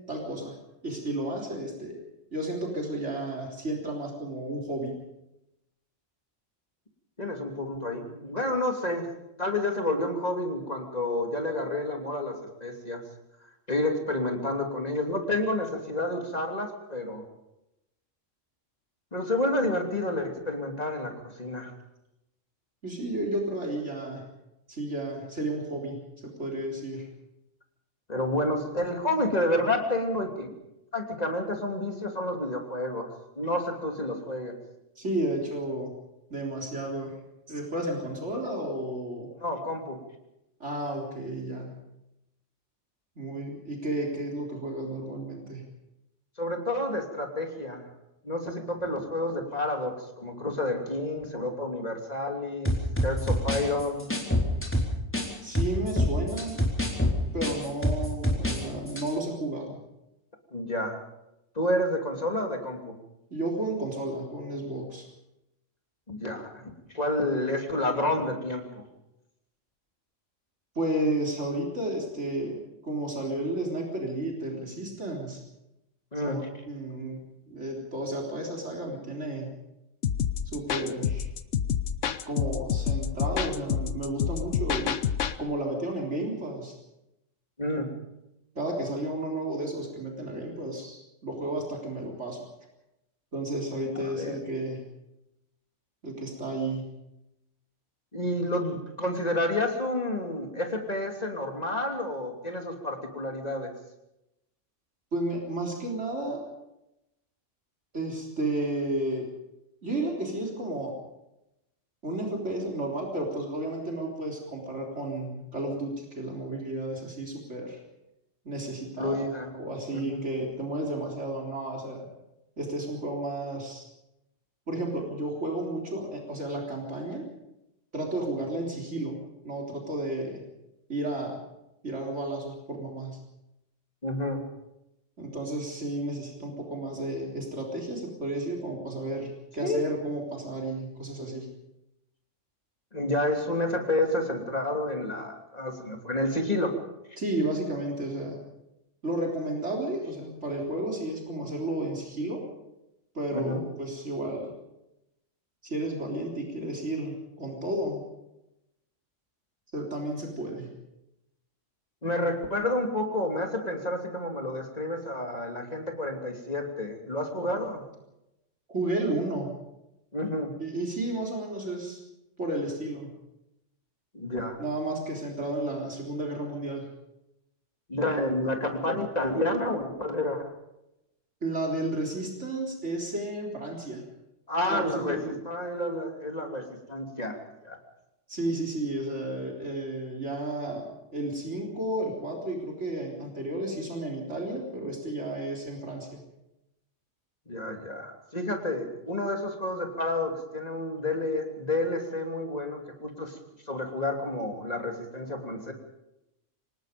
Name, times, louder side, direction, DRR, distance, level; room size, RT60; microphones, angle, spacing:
voice 1, 0.1-0.5 0.8-2.0 2.3-5.0 22.8-24.3 24.7-27.1 35.0-35.9 36.3-37.2 37.5-39.3 40.6-41.8 43.2-45.7 55.4-56.6 57.3-59.8 63.3-65.1 70.8-72.6 72.8-75.4 76.2-79.5 80.5-81.3 82.3-85.0 85.4-86.8 88.6-92.4 93.3-94.8 96.0-96.9 105.1-106.4 107.9-109.3 109.8-111.0 112.0-117.8 118.4-119.3 119.5-122.0 122.6-123.8 124.7-127.3 127.9-129.2 129.4-130.4 130.9-131.4 131.8-133.2 135.2-141.5 147.2-148.4 149.0-152.5 153.1-154.5 155.6-158.0 159.7-160.7 168.7-169.6 170.6-172.0 172.4-173.1 174.6-176.9 181.4-184.1 184.7-185.4 188.3-190.9 191.1-196.2, right 1 dB, 65° right, -1 dB, 4.1 m, -32 dB
voice 2, 7.2-9.1 9.4-13.0 13.7-17.2 19.1-21.7 28.1-30.5 30.9-33.1 33.4-34.5 39.3-40.0 46.4-47.9 48.2-52.7 53.0-54.0 60.5-61.0 61.5-63.0 66.1-68.9 76.1-76.4 87.6-87.9 94.0-94.4 98.1-103.7 119.0-119.5 119.9-120.2 134.0-134.5 139.6-139.9 142.9-146.8 153.3-153.6 162.0-167.8 170.1-170.5 174.1-174.6 177.9-180.5 184.5-185.2 185.4-187.8 197.5-203.4 203.7-205.7, left 1 dB, 30° left, 3 dB, 3.2 m, -30 dB
sound 1, 52.6-55.3 55.5-58.6 58.9-59.1, left 1 dB, 10° left, 4.2 m, -26 dB
sound 2, 80.0-85.4, left 8 dB, 75° left, 1.2 m, -28 dB
25.0 x 19.5 x 5.3 m, 0.89 s
omnidirectional pair, 1.3 m